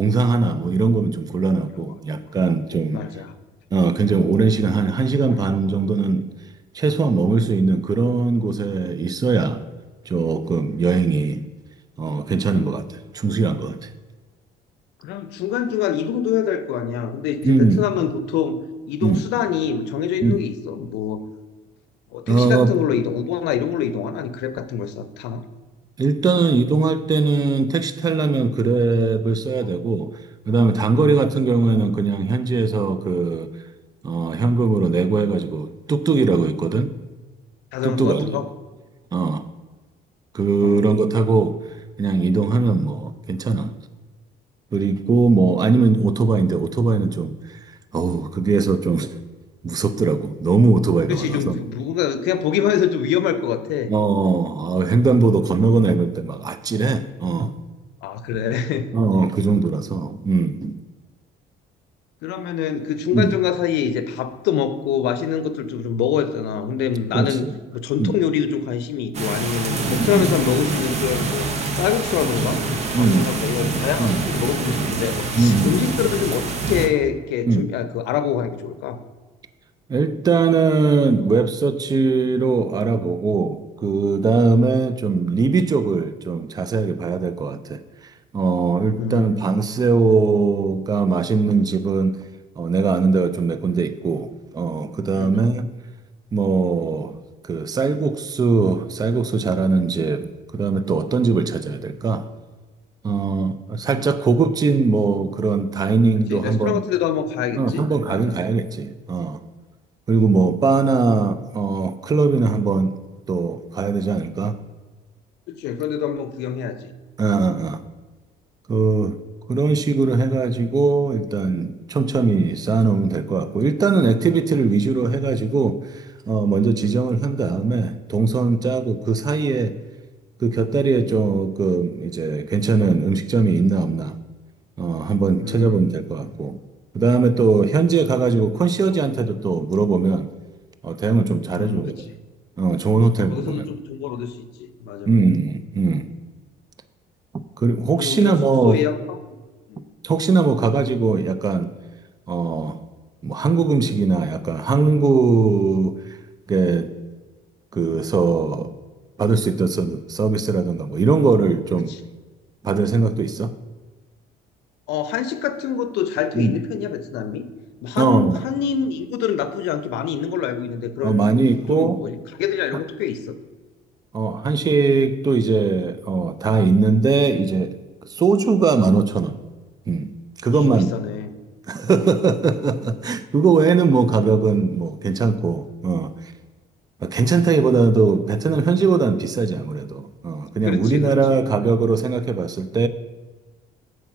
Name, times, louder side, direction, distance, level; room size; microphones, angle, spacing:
voice 1, 0.0-3.0 3.7-6.3 6.7-9.6 10.1-11.4 12.0-13.9 17.4-17.8 19.0-19.2 20.2-20.4 22.3-22.7 26.0-30.1 30.5-33.5 34.0-36.9 37.8-38.4 39.1-39.4 40.3-41.6 42.0-43.7 44.7-49.1 49.6-51.6 53.9-57.5 58.9-60.7 63.1-63.3 67.1-67.6 68.0-68.1 70.0-70.3 72.9-73.3 74.0-74.2 75.3-75.8 77.5-77.7 79.9-87.8 88.3-92.2 92.6-95.7 96.3-97.2 97.4-102.3 103.0-106.8 107.6-109.4 110.1-112.9 113.3-114.6 117.2-117.8 118.7-119.2 119.5-129.7 130.4-134.1 134.8-136.6 136.9-140.3 140.8-142.1 142.6-143.7 145.1-146.1 147.3-148.8 150.0-151.7 152.3-152.8 153.2-155.9 156.5-156.9 157.7-158.7 159.2-161.9 162.6-163.5 166.3-166.6 168.0-168.4 171.0-172.0 172.7-172.8 174.1-177.7 178.1-179.4 179.9-180.1 180.4-180.9 181.7-186.3 187.0-192.9, right 4 dB, 25° right, 0.4 m, -20 dB
voice 2, 2.8-3.3 12.5-12.7 15.0-18.6 18.9-21.2 22.1-25.4 30.9-31.2 37.7-38.5 40.6-40.9 51.1-53.9 58.0-58.9 62.2-67.5 67.7-71.5 71.7-79.0 89.0-89.4 95.1-95.4 106.3-108.2 115.5-116.9 126.8-126.9 135.4-135.9 141.5-141.9 143.3-144.4 144.8-145.1 147.9-148.4 148.6-149.2 149.7-149.8 164.9-167.5 167.8-171.3 171.7-173.4 180.5-181.3 190.6-191.1, left 8 dB, 85° left, 0.6 m, -25 dB
sound 1, 69.1-76.9, right 3 dB, 40° right, 0.8 m, -25 dB
7.0 x 4.7 x 5.9 m
cardioid pair, 110°, 17 cm